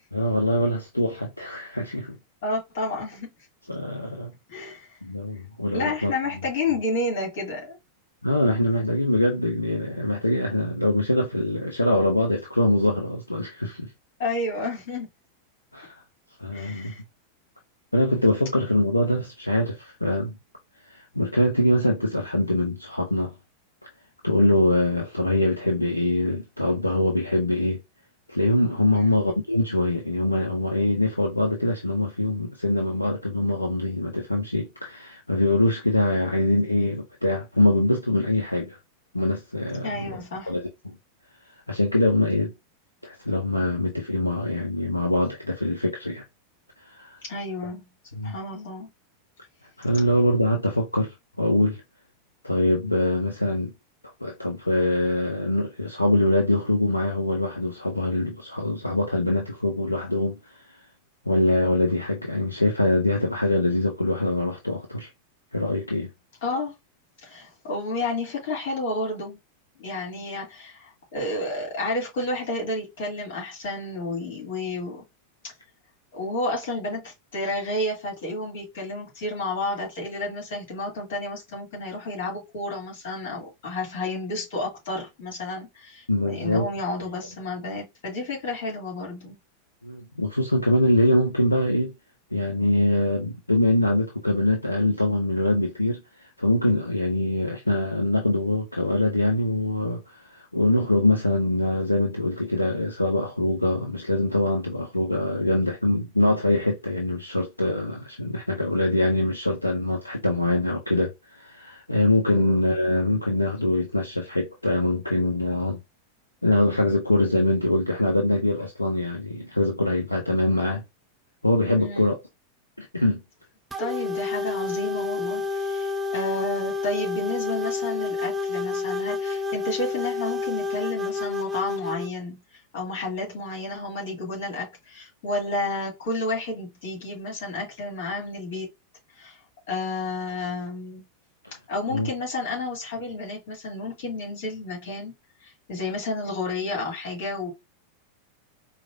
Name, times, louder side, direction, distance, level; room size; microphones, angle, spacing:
voice 1, 0.1-2.2 3.7-4.3 5.0-6.4 8.2-13.9 15.7-16.0 16.4-16.9 17.9-20.3 20.9-23.3 24.2-27.8 28.3-38.8 39.1-40.1 40.5-40.9 41.7-42.5 43.0-46.2 46.8-47.2 48.1-48.3 49.8-51.8 52.4-53.7 54.2-60.4 61.3-65.1 65.5-66.1 86.1-86.7 89.8-91.9 92.3-96.0 96.4-115.8 116.4-120.8 121.4-122.2 122.8-123.2 141.9-142.1, left 1 dB, 85° left, 0.6 m, -23 dB
voice 2, 2.4-3.3 4.5-5.0 5.7-7.8 14.2-15.1 16.5-17.0 28.9-29.2 39.8-40.5 47.3-47.8 48.2-48.9 66.4-66.7 67.2-69.4 69.8-75.0 75.4-75.5 76.1-89.4 112.4-112.5 121.8-122.1 123.8-132.4 132.7-138.7 139.2-139.4 139.7-141.0 141.7-145.1 145.4-147.5, left 2 dB, 55° left, 2.3 m, -31 dB
sound 1, 123.7-132.1, left 4 dB, 10° right, 0.6 m, -29 dB
4.7 x 2.3 x 2.6 m
figure-of-eight pair, 90°, 0 cm